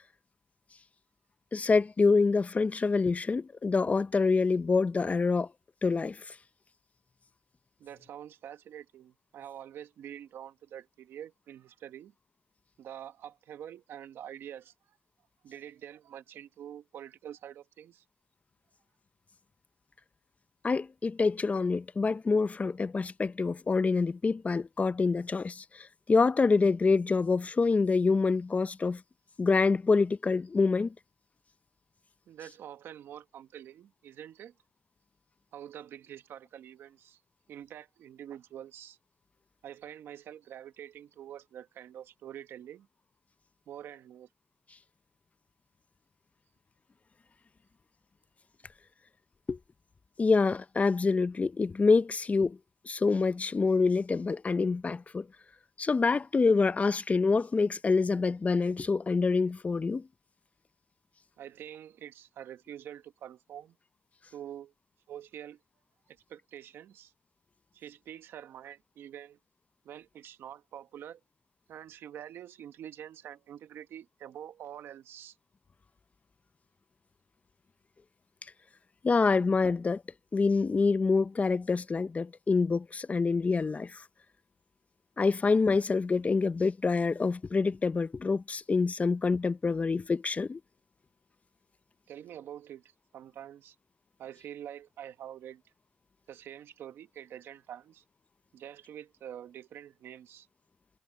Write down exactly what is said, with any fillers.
Set during the French Revolution, the author really brought the era to life. That sounds fascinating. I have always been drawn to that period in history, the upheaval and the ideas. Did it delve much into political side of things? I it touched on it, but more from a perspective of ordinary people caught in the choice. The author did a great job of showing the human cost of grand political movement. That's often more compelling, isn't it? How the big historical events impact individuals. I find myself gravitating towards that kind of storytelling more and more. Yeah, absolutely. It makes you so much more relatable and impactful. So back to your Austin, what makes Elizabeth Bennet so enduring for you? I think it's a refusal to conform to social expectations. She speaks her mind even when it's not popular, and she values intelligence and integrity above all else. Yeah, I admire that. We need more characters like that in books and in real life. I find myself getting a bit tired of predictable tropes in some contemporary fiction. Tell me about it. Sometimes I feel like I have read the same story a dozen times, just with uh, different names.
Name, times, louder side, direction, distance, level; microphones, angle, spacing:
voice 1, 1.5-5.5 5.8-6.3 20.6-29.0 29.4-30.9 49.5-49.6 50.2-52.6 52.9-55.3 55.8-60.1 79.0-80.0 80.3-84.0 85.2-90.6, left 4 dB, 35° left, 0.7 m, -26 dB
voice 2, 7.8-12.1 12.8-15.0 15.4-18.0 32.3-34.5 35.5-37.2 37.5-39.0 39.6-42.9 43.7-44.3 61.4-63.8 64.3-64.7 65.1-65.6 66.1-67.1 67.7-69.4 69.8-71.2 71.7-75.4 92.1-93.7 94.2-95.6 96.3-98.0 98.5-100.5, right 10 dB, 80° right, 1.2 m, -46 dB
cardioid pair, 60°, 4 cm